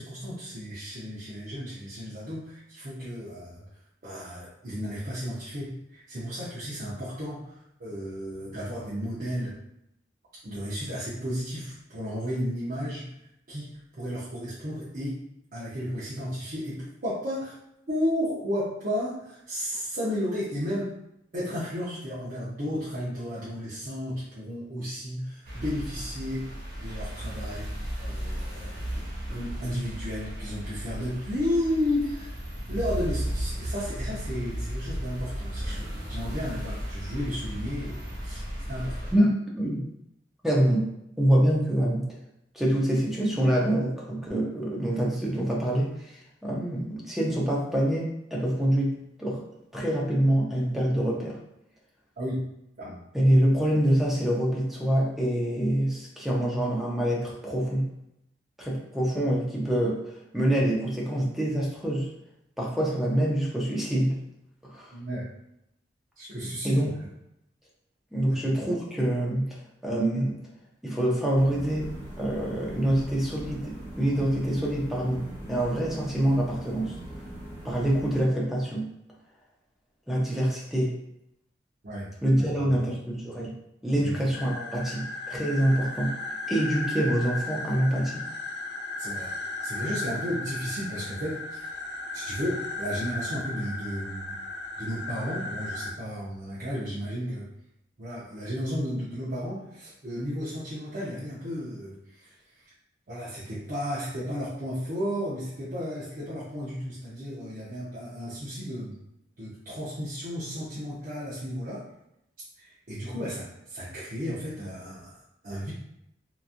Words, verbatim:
constante c'est chez chez les jeunes, chez chez les ados, qui font que, heu, bah, ils n'arrivent pas à s'identifier. C'est pour ça qu'aussi c'est important, heu, d'avoir des modèles de réussite assez positifs pour leur envoyer une image qui pourrait leur correspondre et à laquelle ils pourraient s'identifier et pourquoi pas pourquoi pas s'améliorer et même être influence envers d'autres ado adolescents qui pourront aussi bénéficier de leur travail, heu, individuel qu'ils ont pu faire depuis leur adolescence. Et ça c'est ça c'est c'est quelque chose d'important aussi. J'en viens, voilà, je voulais le souligner, c'est important. Mmh, oui. Clairement, on voit bien que, hem, tu sais toutes ces situations-là, donc que, heu, dont enfin ce dont tu as parlé, hem, si elles ne sont pas accompagnées, elles peuvent conduire très rapidement à une perte de repères. Ah oui, clairement. Et le problème de ça, c'est le repli de soi et ce qui engendre un mal-être profond, très profond et qui peut mener à des conséquences désastreuses. Parfois, ça va même jusqu'au suicide. Ouais, parce que Et suicide, donc heu donc je trouve que, hem, il faut favoriser, heu, une identité solide une identité solide, pardon, et un vrai sentiment d'appartenance par l'écoute et l'acceptation, la diversité, ouais, le dialogue interculturel, l'éducation à l'empathie, très important. Éduquer vos enfants à l'empathie. c'est vrai. C'est quelque chose qui est un peu difficile parce qu'en fait, si tu veux, la génération un peu de de de nos parents, moi je sais pas on en a quel âge, mais j'imagine que voilà, la génération de de de nos parents, heu, niveau sentimental, il y avait un peu, heu, voilà, c'était pas c'était pas leur point fort, mais c'était pas c'était pas leur point du tout. C'est-à-dire, heu, il y avait un un un souci de de transmission sentimentale à ce niveau-là et du coup, bah, ça ça créait en fait un un vide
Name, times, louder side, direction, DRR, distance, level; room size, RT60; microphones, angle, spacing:
voice 1, 0.0-3.6 4.0-9.6 10.4-13.1 13.5-15.2 15.5-17.6 17.9-20.9 21.3-26.5 26.8-27.7 28.0-29.0 29.3-32.3 32.7-38.4 38.7-39.1 52.2-52.4 52.8-53.0 64.9-65.3 66.2-66.9 68.3-68.4 81.8-82.1 82.4-82.8 83.9-84.2 89.0-89.3 89.6-91.7 92.1-94.3 94.8-97.5 98.0-102.7 103.1-108.9 109.4-111.9 112.6-115.7, equal, 50° right, -9 dB, 0.7 m, -33 dB
sound 1, 25.4-39.1, equal, 75° right, 1.0 m, -35 dB
voice 2, 39.1-39.9 40.4-40.9 41.2-42.1 42.5-49.4 49.7-51.4 53.1-57.9 58.6-60.0 60.3-62.1 62.6-64.2 64.6-64.9 66.6-66.9 68.1-70.4 70.8-76.9 77.6-78.9 80.1-80.9 82.2-83.5 83.8-86.1 86.5-88.2, right 1 dB, ahead, -4 dB, 0.6 m, -26 dB
sound 2, 71.3-78.3, right 1 dB, 25° right, 1.1 m, -40 dB
sound 3, 84.3-95.9, left 2 dB, 65° left, 0.5 m, -35 dB
2.9 x 2.4 x 2.5 m, 0.80 s
head